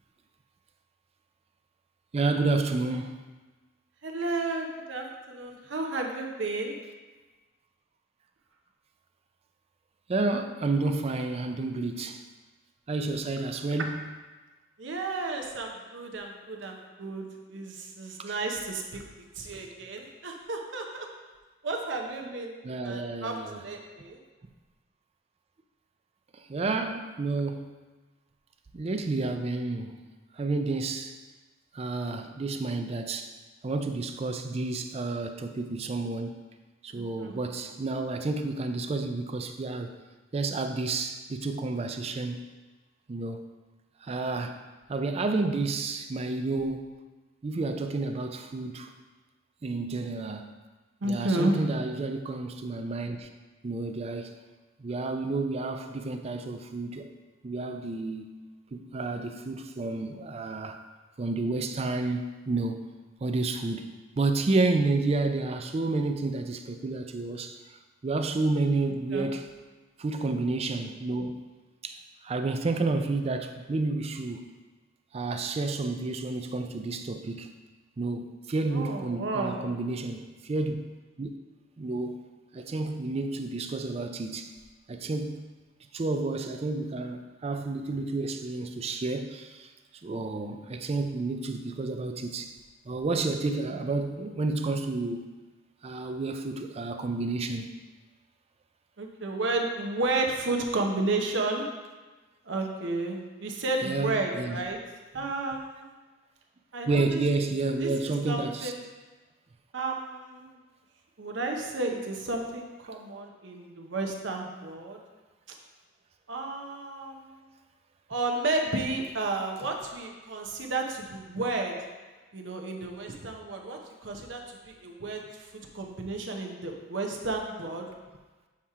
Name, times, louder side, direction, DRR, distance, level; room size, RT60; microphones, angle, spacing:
voice 1, 2.1-3.2 10.1-12.2 12.9-14.0 22.6-23.6 26.3-27.7 28.7-30.0 30.4-31.1 31.7-33.3 33.6-36.4 36.8-40.0 40.3-42.5 43.1-43.5 44.0-44.6 44.9-46.9 47.4-48.9 49.6-50.6 51.0-53.3 53.6-54.3 54.8-57.1 57.4-58.3 58.7-60.8 61.2-62.8 63.2-63.9 64.2-67.6 68.0-69.5 70.0-71.5 71.8-74.4 75.1-77.5 78.0-80.8 81.2-81.3 81.8-82.3 82.5-84.5 84.9-85.4 85.9-89.7 90.0-92.5 92.9-95.3 95.8-97.7 103.8-104.6 106.9-108.7, right 3 dB, 30° right, 7 dB, 0.4 m, -30 dB
voice 2, 4.0-6.8 14.8-19.0 19.3-21.1 21.6-22.6 22.8-24.2 36.9-37.4 51.0-51.5 69.1-69.3 78.7-79.6 99.0-101.7 102.4-104.8 105.1-105.9 106.7-107.4 107.8-108.8 109.7-110.6 111.2-115.0 115.5-115.6 116.3-117.4 118.1-121.8 122.3-125.5 125.7-127.9, right 2 dB, 65° right, 2 dB, 0.8 m, -32 dB
7.3 x 2.9 x 4.7 m, 1.2 s
head